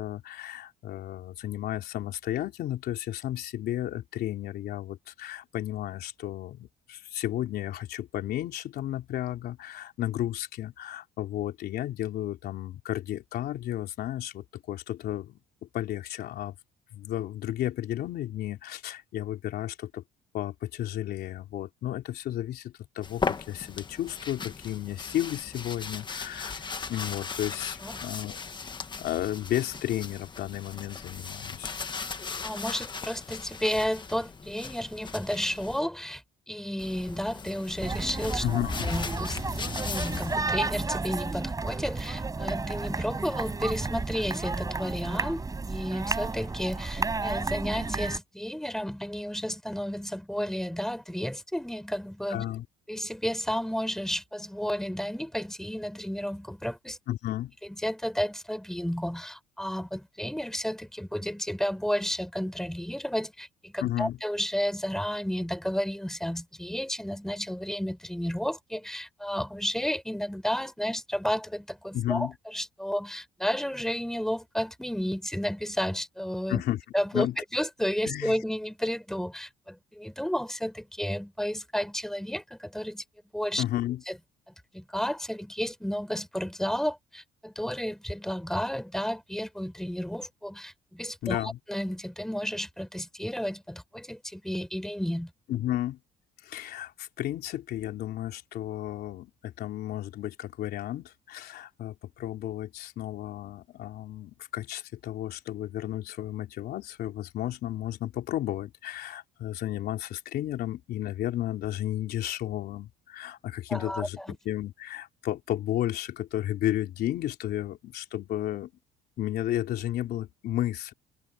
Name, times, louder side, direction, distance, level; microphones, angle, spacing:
voice 1, 0.0-15.4 15.7-16.6 16.9-20.0 20.3-28.4 29.0-31.7 38.4-38.9 52.3-52.7 57.1-57.5 63.8-64.2 71.9-72.3 76.5-76.8 77.1-77.3 78.0-78.4 83.6-84.0 91.2-91.6 95.5-96.0 96.4-114.2 114.5-118.7 119.2-120.9, left 13 dB, 70° left, 3.7 m, -33 dB
sound 1, 23.0-35.8 36.8-40.4, left 5 dB, 25° left, 1.5 m, -37 dB
voice 2, 32.4-38.5 38.8-39.4 39.8-52.4 52.9-57.0 57.7-76.6 76.9-83.0 83.3-83.6 84.1-84.2 84.7-95.3 113.7-114.4, equal, 5° left, 5.6 m, -32 dB
sound 2, 37.8-48.2, right 3 dB, 20° right, 6.2 m, -32 dB
cardioid pair, 110°, 17 cm